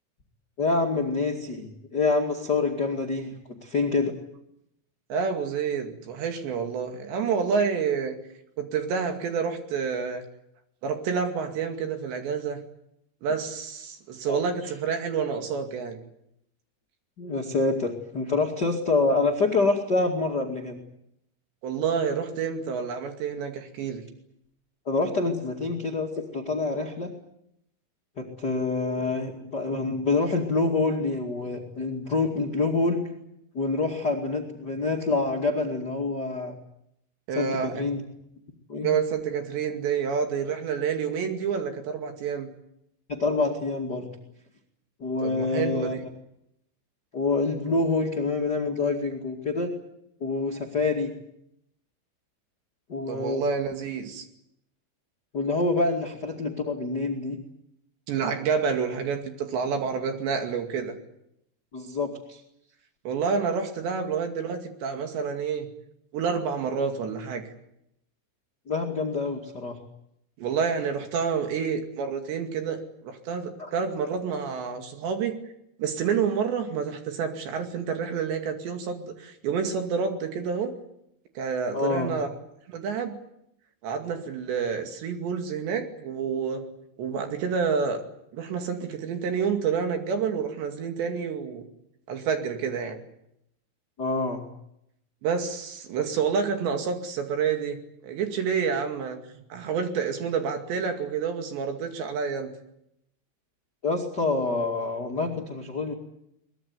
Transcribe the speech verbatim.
يا عم مناسي، ايه يا عم الثورة الجامدة دي؟ كنت فين كده؟ يا ابو زيد وحشني والله يا عم والله. كنت في دهب كده، رحت آه، ضربت لي اربع ايام كده في الاجازه. بس بس والله كانت سفريه حلوه ناقصاك يعني. يا ساتر، انت رحت يا اسطى؟ انا فاكر رحت دهب مرة قبل كده. والله رحت امتى ولا عملت ايه هناك؟ احكي لي. انا رحت من سنتين كده يا اسطى، كنت طالع رحلة. كانت آه، ب- بنروح البلو هول والبرو البلو هول، ونروح بنت... بنطلع جبل اللي هو سانت يا كاترين. جبل سانت كاترين دي، اه دي الرحله اللي هي اليومين دي ولا كانت اربع ايام؟ كانت أربع أيام برضه. و... طب ما حلوه دي. والبلو هول كمان بنعمل دايفنج وكده، وسفاري. طب و... والله لذيذ. واللي هو بقى الحفلات اللي بتبقى بالليل دي. اللي على الجبل والحاجات دي بتطلع لها بعربيات نقل وكده. بالظبط. والله انا رحت دهب لغايه دلوقتي بتاع مثلا ايه، قول اربع مرات ولا حاجه. دهب جامدة أوي بصراحة. والله يعني رحتها ايه مرتين كده، رحتها ثلاث مرات مع صحابي. بس منهم مرة ما تحتسبش، عارف انت الرحلة اللي هي كانت يوم صد يومين صد رد كده اهو. كا- اه. طلعنا رحلة دهب. قعدنا في الثري بولز هناك و... وبعد كده رحنا سانت كاترين تاني يوم، طلعنا الجبل ورحنا نازلين تاني و... على الفجر كده يعني. اه. بس بس والله كانت ناقصاك السفرية دي، ما جيتش ليه يا عم؟ حاولت اسمه ده بعتلك وكده بس ما ردتش عليا انت. يا اسطى، والله كنت مشغول.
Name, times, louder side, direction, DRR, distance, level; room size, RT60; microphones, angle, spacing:
voice 1, 0.6-3.3 3.6-4.1 14.3-14.4 17.2-20.8 24.8-27.1 28.2-33.1 33.5-36.5 37.3-38.0 38.7-38.9 43.1-44.1 45.0-46.0 47.1-49.7 50.2-51.1 52.9-53.4 55.3-57.4 61.7-62.4 68.6-69.8 73.6-73.7 81.7-82.1 94.0-94.4 103.8-105.9, left 3 dB, 35° left, 2 dB, 1.6 m, -26 dB
voice 2, 5.1-8.2 8.6-10.2 10.8-12.6 13.2-16.0 21.6-24.0 37.3-37.9 38.8-42.5 45.2-46.0 53.1-54.2 58.1-61.0 63.1-65.7 66.1-67.4 70.4-75.4 75.8-80.8 81.4-82.3 82.7-83.2 83.8-86.7 87.0-88.0 88.3-91.6 92.1-93.0 95.2-102.5, right 6 dB, 65° right, 5 dB, 4.3 m, -28 dB
23.0 x 21.0 x 9.6 m, 0.80 s
omnidirectional pair, 5.8 m